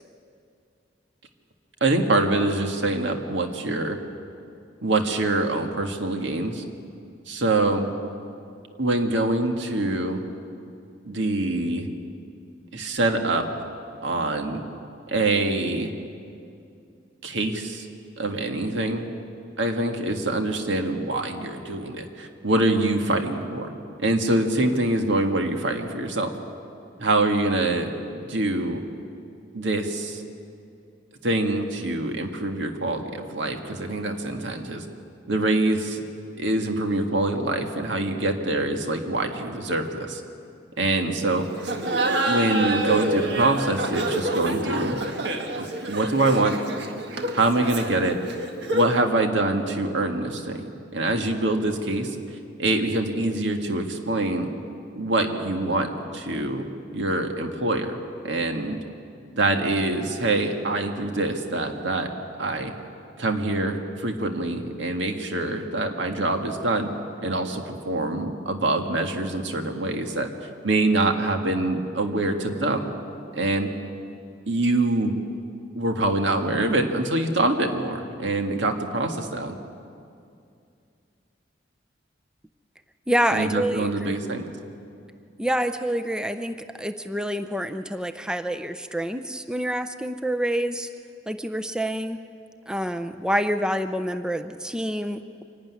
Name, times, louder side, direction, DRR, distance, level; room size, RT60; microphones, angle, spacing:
voice 1, 1.8-4.0 4.8-6.6 7.3-7.9 8.8-10.2 11.1-11.9 12.7-13.4 14.0-14.6 15.1-15.9 17.2-17.9 18.2-19.1 19.6-23.7 24.0-26.3 27.0-28.8 29.5-30.2 31.2-34.9 35.3-36.0 36.4-40.2 40.8-41.5 42.3-45.0 45.5-46.6 47.3-48.2 48.7-52.2 52.6-54.5 54.9-56.7 56.9-58.0 58.2-58.8 59.4-62.1 62.4-62.7 63.2-66.9 67.2-70.3 70.6-72.9 73.3-73.7 74.5-75.2 75.7-79.6 83.3-84.4, right 2 dB, 80° right, 4 dB, 1.9 m, -25 dB
Laughter, 41.6-49.1, right 1 dB, 65° right, 1.7 m, -27 dB
voice 2, 83.1-84.2 85.4-90.9 91.3-92.2 92.7-95.4, equal, 5° right, 9 dB, 0.5 m, -27 dB
25.5 x 12.0 x 9.6 m, 2.5 s
head